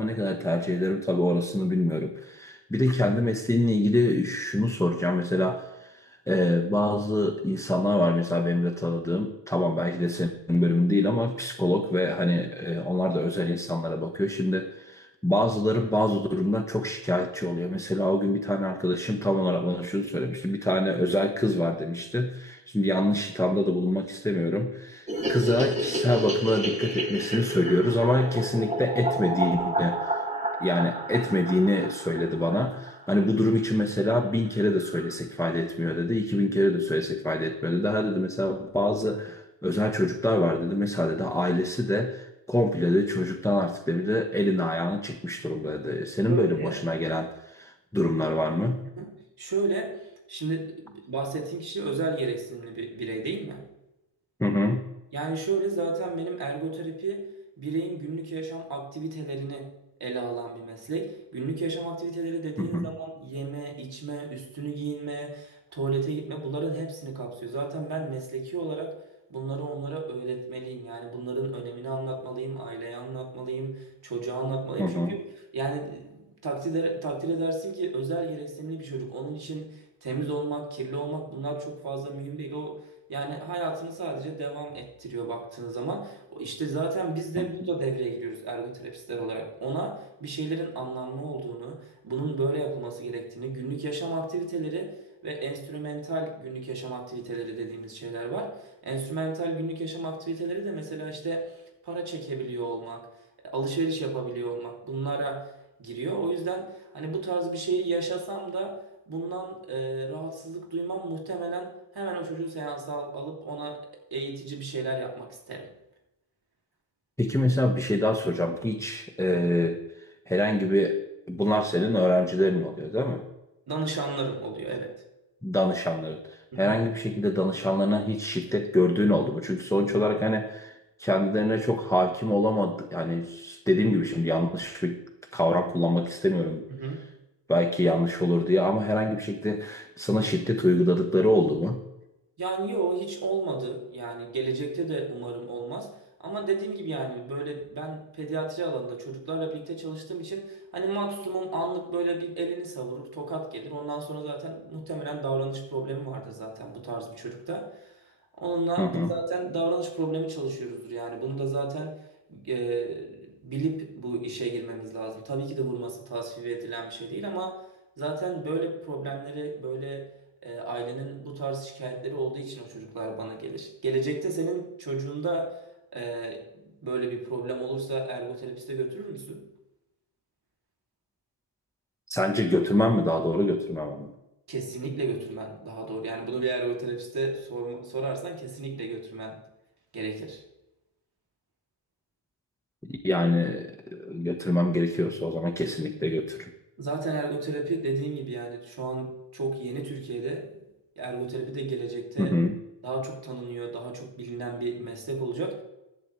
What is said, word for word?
Ne kadar tercih ederim tabii orasını bilmiyorum. Bir de kendi mesleğimle ilgili şunu soracağım. Mesela eee, bazı insanlar var mesela benim de tanıdığım. Tamam belki de senin bölümün değil ama psikolog ve hani eee, onlar da özel insanlara bakıyor. Şimdi bazıları bazı durumdan çok şikayetçi oluyor. Mesela o gün bir tane arkadaşım tam olarak bana şunu söylemişti. Bir tane özel kız var demişti. Şimdi yanlış ithamda da bulunmak istemiyorum. Kıza kişisel bakımına dikkat etmesini söylüyoruz ama kesinlikle etmediğini yani etmediğini söyledi bana. Hani bu durum için mesela bin kere de söylesek fayda etmiyor dedi. iki bin kere de söylesek fayda etmiyor dedi. Daha dedi mesela bazı özel çocuklar var dedi. Mesela dedi ailesi de komple de çocuktan artık dedi de elini ayağını çıkmış durumda dedi. Senin böyle Eee, başına gelen durumlar var mı? Şöyle, şimdi bahsettiğin kişi özel gereksinimli bir birey değil mi? Hı hı. Yani şöyle zaten benim ergoterapi bireyin günlük yaşam aktivitelerini ele alan bir meslek. Günlük yaşam aktiviteleri Hı dediğin hı. zaman yeme, içme, üstünü giyinme, tuvalete gitme bunların hepsini kapsıyor. Zaten ben mesleki olarak bunları onlara öğretmeliyim. Yani bunların önemini anlatmalıyım, aileye anlatmalıyım, çocuğa Hı anlatmalıyım. hı. Çünkü yani takdir, takdir edersin ki özel gereksinimli bir çocuk. Onun için temiz olmak, kirli olmak bunlar çok fazla mühim değil. O yani hayatını sadece devam ettiriyor baktığın zaman. İşte zaten biz de burada devreye giriyoruz ergoterapistler olarak. Ona bir şeylerin anlamlı olduğunu, bunun böyle yapılması gerektiğini, günlük yaşam aktiviteleri ve enstrümental günlük yaşam aktiviteleri dediğimiz şeyler var. Enstrümental günlük yaşam aktiviteleri de mesela işte para çekebiliyor olmak, alışveriş yapabiliyor olmak bunlara giriyor. O yüzden hani bu tarz bir şeyi yaşasam da bundan e, rahatsızlık duymam, muhtemelen hemen o çocuğu seansa al- alıp ona eğitici bir şeyler yapmak isterim. Peki mesela bir şey daha soracağım. Hiç eee, herhangi bir bunlar senin öğrencilerin oluyor değil mi? Danışanlarım oluyor, evet. Danışanların. Hı hı. Herhangi bir şekilde danışanlarına hiç şiddet gördüğün oldu mu? Çünkü sonuç olarak hani kendilerine çok hakim olamadı. Yani dediğim gibi şimdi yanlış bir kavram kullanmak istemiyorum. Hı hı. Belki yanlış olur diye ama herhangi bir şekilde sana şiddet uyguladıkları oldu mu? Yani yok, hiç olmadı. Yani gelecekte de umarım olmaz. Ama dediğim gibi yani böyle ben pediatri alanında çocuklarla birlikte çalıştığım için hani maksimum anlık böyle bir elini savurur, tokat gelir. Ondan sonra zaten muhtemelen davranış problemi vardır zaten bu tarz bir çocukta. Hı Onunla biz hı. zaten davranış problemi çalışıyoruzdur yani. Bunu da zaten e, bilip bu işe girmemiz lazım. Tabii ki de vurması tasvip edilen bir şey değil ama zaten böyle problemleri, böyle e, ailenin bu tarz şikayetleri olduğu için o çocuklar bana gelir. Gelecekte senin çocuğunda e, böyle bir problem olursa ergoterapiste götürür müsün? Sence götürmem mi daha doğru götürmem mi? Kesinlikle götürmen daha doğru. Yani bunu bir ergoterapiste sor- sorarsan kesinlikle götürmen gerekir. Yani götürmem gerekiyorsa o zaman kesinlikle götürürüm. Zaten ergoterapi dediğim gibi yani şu an çok yeni Türkiye'de. Ergoterapi de Hı gelecekte hı. daha çok tanınıyor, daha çok bilinen bir meslek olacak.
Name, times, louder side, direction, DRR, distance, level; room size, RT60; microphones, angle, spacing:
voice 1, 0.0-30.2 30.6-48.8 54.4-54.8 62.6-62.9 74.8-75.2 87.4-87.7 117.2-119.8 120.3-121.0 121.3-123.2 125.4-135.0 135.3-136.6 137.5-141.8 158.8-159.1 182.1-184.1 192.9-196.5 202.2-202.5, left 1 dB, 5° left, 4 dB, 1.2 m, -25 dB
sound 1, 25.1-33.3 33.6-33.7 33.9-34.0 34.3-34.4 34.6-35.1, right 1 dB, 15° right, 2.1 m, -31 dB
voice 2, 46.3-46.8 49.0-53.6 55.1-57.3 57.6-59.7 60.0-68.9 69.3-82.8 83.1-94.9 95.2-101.6 101.8-103.1 103.4-105.5 105.8-108.8 109.1-113.8 114.1-115.7 123.7-124.9 126.5-126.8 136.7-137.0 142.4-145.9 146.2-157.9 158.4-161.9 162.3-167.6 168.0-170.1 170.4-175.6 175.9-179.5 184.5-189.4 189.9-190.4 196.8-200.5 201.0-202.4 202.8-205.6, right 3 dB, 55° right, 1 dB, 3.0 m, -32 dB
16.0 x 11.0 x 3.3 m, 0.90 s
wide cardioid pair, 95°, 45 cm